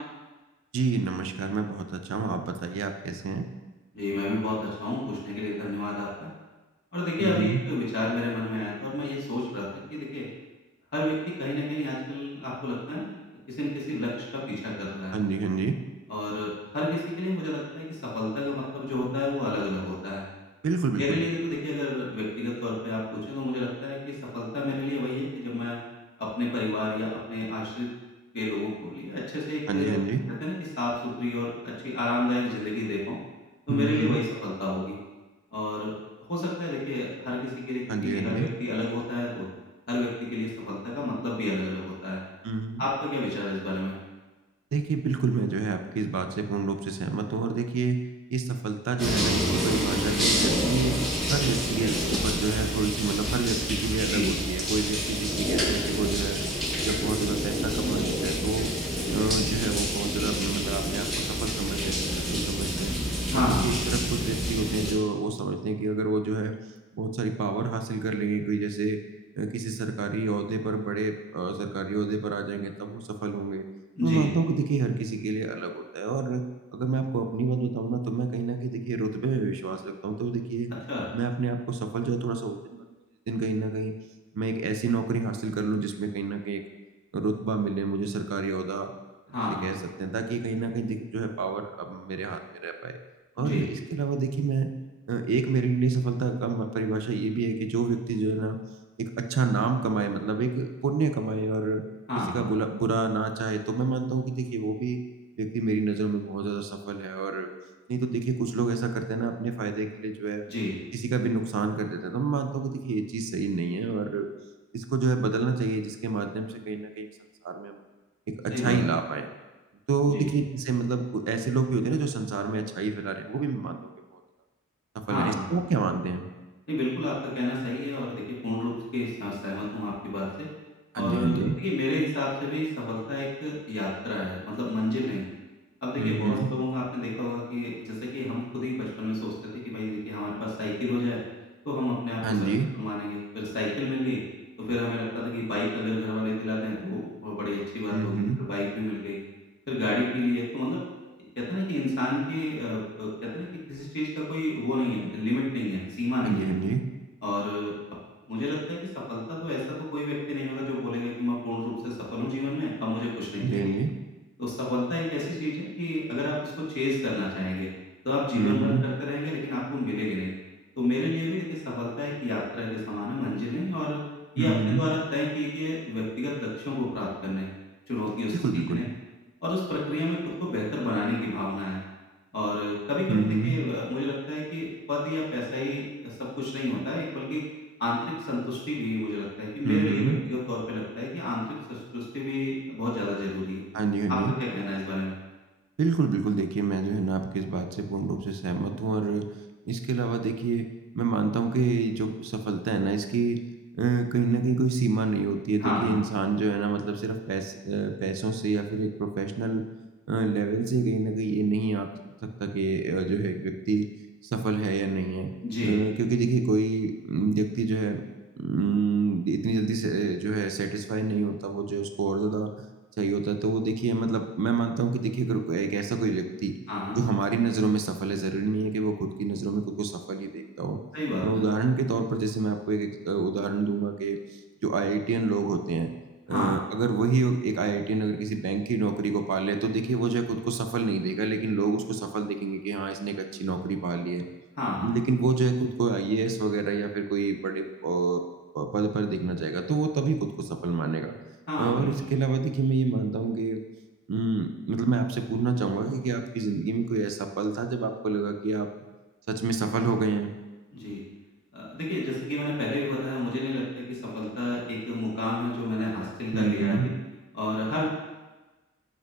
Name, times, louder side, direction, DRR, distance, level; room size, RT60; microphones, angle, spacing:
voice 1, 0.7-3.5 7.2-7.6 15.1-15.8 20.6-21.2 29.7-30.2 33.7-34.2 37.9-38.5 42.4-42.8 44.7-48.0 48.3-51.0 51.3-56.4 56.8-58.7 59.1-62.9 63.3-66.5 66.9-69.0 69.4-73.6 74.0-76.4 76.7-80.7 81.1-82.9 83.3-83.9 84.3-86.6 87.1-88.9 89.6-93.0 93.4-94.7 95.1-98.6 99.0-101.8 102.3-105.0 105.4-107.5 107.9-110.4 110.9-114.3 114.7-117.1 117.4-117.8 118.4-119.3 119.9-123.8 125.1-126.3 130.9-131.6 136.0-136.5 142.2-142.7 147.9-148.4 156.2-156.8 163.4-163.9 168.4-168.9 174.4-174.9 178.3-178.9 183.1-183.6 189.6-190.2 193.7-194.3 195.8-199.3 199.6-200.7 200.9-203.4 203.8-209.6 210.1-211.9 212.2-213.9 214.3-215.3 215.6-218.0 218.4-222.5 223.0-226.5 226.9-230.8 231.2-234.2 234.6-235.9 236.3-244.2 244.8-248.2 248.5-251.2 251.6-253.6 254.1-258.7 259.3-260.3 266.3-266.9, right 4 dB, 80° right, 7 dB, 0.4 m, -28 dB
voice 2, 3.9-6.3 6.9-10.3 10.9-13.1 13.5-15.1 16.1-20.2 21.0-25.8 26.2-27.9 28.3-30.0 30.4-30.9 31.2-33.2 33.7-35.0 35.5-35.9 36.3-39.5 39.9-42.2 42.8-43.9 54.0-54.3 63.3-63.7 74.0-74.3 80.9-81.0 89.3-89.7 93.4-93.7 102.1-102.5 110.5-110.7 118.5-118.8 120.1-120.3 125.1-125.5 126.7-130.5 130.9-135.2 135.8-139.3 139.6-141.2 141.6-142.2 142.7-144.2 144.6-149.2 149.7-150.8 151.4-156.5 157.2-157.7 158.2-158.8 159.1-163.8 164.4-167.7 168.0-170.3 170.8-174.0 174.3-177.5 177.9-178.3 178.7-178.8 179.4-181.8 182.3-186.1 186.4-187.4 187.8-193.6 194.1-195.1 205.6-206.0 215.4-215.8 226.7-227.0 230.9-231.4 236.3-236.6 244.6-244.9 251.5-251.9 260.7-261.0 261.5-266.9 267.3-267.9, left 1 dB, 55° left, -5 dB, 1.2 m, -30 dB
sound 1, 49.0-64.9, equal, ahead, 0.7 m, -28 dB
7.6 x 2.9 x 2.2 m, 1.1 s
head